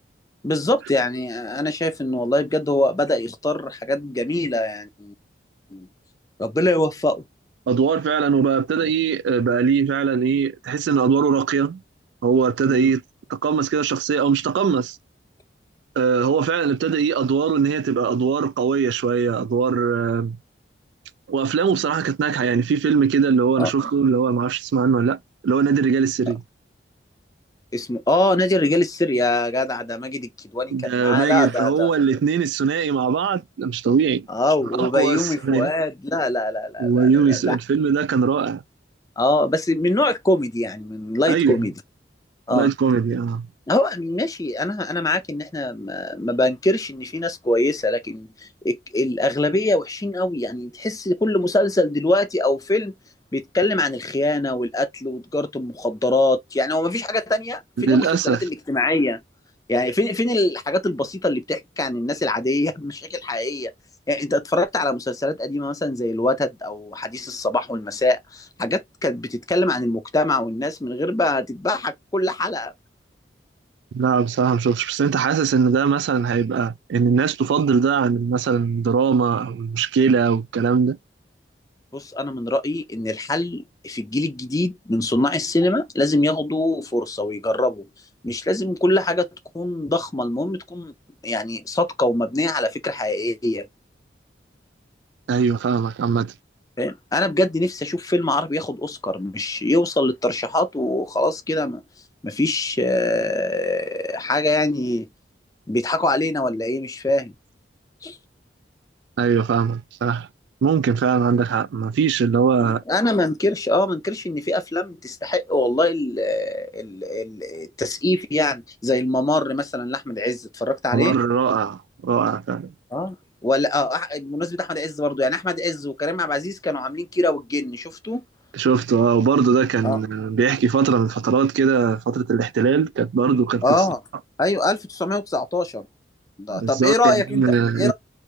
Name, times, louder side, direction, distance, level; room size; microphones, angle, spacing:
voice 1, 0.4-5.1 5.7-5.9 6.4-7.3 12.7-12.9 23.6-23.7 27.7-31.9 34.3-37.6 39.2-41.7 42.5-42.7 43.7-52.9 53.3-59.2 59.7-63.7 64.1-72.7 81.9-87.9 88.2-89.3 89.5-90.9 91.2-93.6 96.8-101.8 102.2-105.1 105.7-107.3 108.0-108.2 112.6-121.1 122.9-123.2 123.4-128.2 129.8-130.0 133.6-134.0 134.4-135.9 136.4-137.9, left 1 dB, 20° left, 0.4 m, -23 dB
voice 2, 7.7-11.8 12.2-13.0 13.3-15.0 16.0-20.4 21.3-25.2 25.4-26.4 30.7-34.3 34.8-35.7 36.8-38.6 41.3-41.6 42.5-43.5 57.8-58.4 73.9-81.0 95.3-96.3 109.2-110.3 110.6-112.8 120.9-122.7 128.5-133.6 136.5-137.9, right 6 dB, 75° right, 0.3 m, -20 dB
3.2 x 2.6 x 3.1 m
head